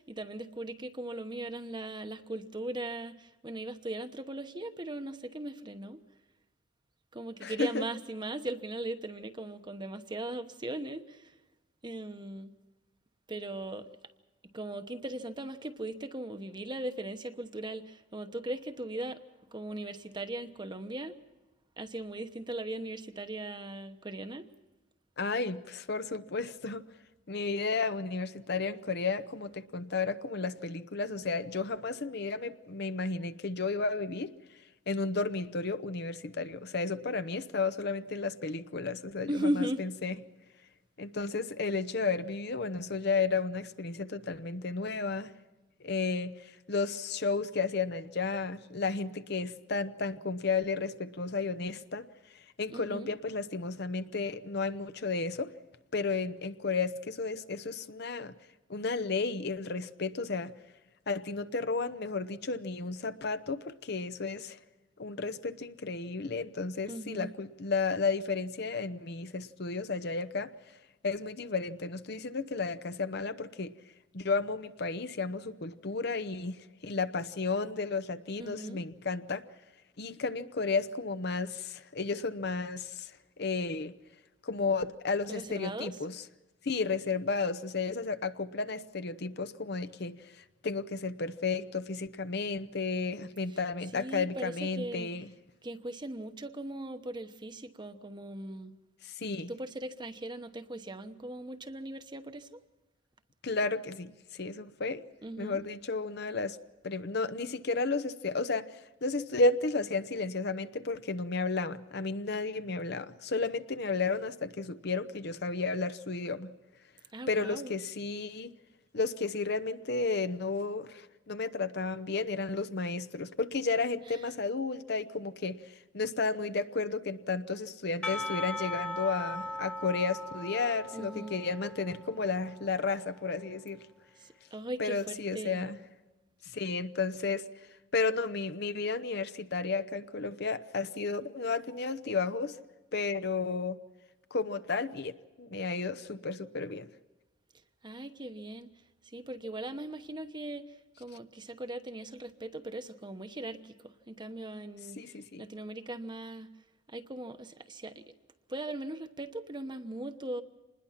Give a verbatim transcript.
Y también descubrí que como lo mío eran la, las culturas, bueno, iba a estudiar antropología, pero no sé qué me frenó. Como que quería más y más y al final terminé como con demasiadas opciones. Um, pero como qué interesante además que pudiste como vivir la diferencia cultural. Como tú crees que tu vida como universitaria en Colombia ha sido muy distinta a la vida universitaria coreana. Ay, pues por supuesto. Mi vida universitaria en Corea, como te contaba, era como en las películas. O sea, yo jamás en mi vida me, me imaginé que yo iba a vivir en un dormitorio universitario. O sea, eso para mí estaba solamente en las películas. O sea, yo jamás pensé. Entonces, el hecho de haber vivido, bueno, eso ya era una experiencia totalmente nueva. Eh, los shows que hacían allá, la gente que es tan, tan confiable, respetuosa y honesta. En Ujú. Colombia, pues lastimosamente no hay mucho de eso, pero en, en Corea es que eso es, eso es una, una ley, el respeto, o sea, a ti no te roban, mejor dicho, ni un zapato, porque eso es un respeto increíble. Entonces, sí, la, Ujú. cul- la, la diferencia en mis estudios allá y acá es muy diferente. No estoy diciendo que la de acá sea mala, porque yo amo mi país y amo su cultura y, y la pasión de los latinos me Ujú. encanta. Y en cambio en Corea es como más, ellos son más eh, como a los ¿Reservados? estereotipos, sí, reservados, o sea, ellos se acoplan a estereotipos como de que tengo que ser perfecto físicamente, mentalmente, Sí, parece que, académicamente, que enjuician mucho como por el físico, como... mm, ¿Tú por sí, ser extranjera no te enjuiciaban como mucho en la universidad por eso? claro que sí, sí, eso fue, mejor Ujú. dicho, una de las... prim- No, ni siquiera los estudiantes, o sea, los estudiantes lo hacían silenciosamente porque no me hablaban, a mí nadie me hablaba, solamente me hablaron hasta que supieron que yo sabía hablar su idioma. Ah, Pero los wow. que sí, los que sí realmente no, no me trataban bien eran los maestros, porque ya era gente más adulta y como que no estaban muy de acuerdo que tantos estudiantes estuvieran llegando a, a Corea a estudiar, sino que querían mantener como la, la raza, por así decirlo. Ay, qué Pero sí, o fuerte. sea, sí, entonces, pero no, mi, mi vida universitaria acá en Colombia ha sido, no ha tenido altibajos, pero como tal, bien, me ha ido súper, súper bien. Ay, qué bien. Sí, porque igual además imagino que como quizá Corea tenía eso el respeto, pero eso es como muy jerárquico. En cambio en Sí, sí, sí. Latinoamérica es más, hay como, o sea, sí hay- puede haber menos respeto, pero es más mutuo.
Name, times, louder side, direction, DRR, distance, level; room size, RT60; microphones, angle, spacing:
voice 1, 0.0-6.0 7.1-11.3 11.8-12.5 13.3-13.9 14.5-19.2 19.5-21.2 21.8-24.5 39.3-39.8 52.7-53.1 66.9-67.4 78.4-78.8 85.3-85.9 93.9-95.1 95.6-98.7 99.5-102.6 105.2-105.6 117.1-117.7 124.1-124.2 130.9-131.4 134.2-135.7 147.8-148.7 149.1-156.5 156.9-158.0 158.5-160.4, right 1 dB, 25° right, 9 dB, 1.0 m, -39 dB
voice 2, 7.4-7.8 25.2-26.8 27.3-34.3 34.9-40.1 41.0-45.3 45.8-52.1 52.6-55.5 55.9-58.3 58.7-60.5 61.1-64.6 65.0-70.5 71.0-73.7 74.1-79.4 80.0-83.1 83.4-83.9 84.4-86.2 86.6-90.2 90.6-95.3 99.0-99.5 103.4-105.0 105.4-106.6 106.8-116.5 117.3-118.5 118.9-125.6 125.9-133.8 134.8-135.8 136.5-137.5 137.9-142.6 142.9-143.8 144.3-146.9 155.0-155.4, left 4 dB, 55° left, 11 dB, 0.8 m, -33 dB
Percussion / Church bell, 128.0-133.1, left 1 dB, 5° left, 1.1 m, -39 dB
26.5 x 20.5 x 5.8 m, 1.1 s
head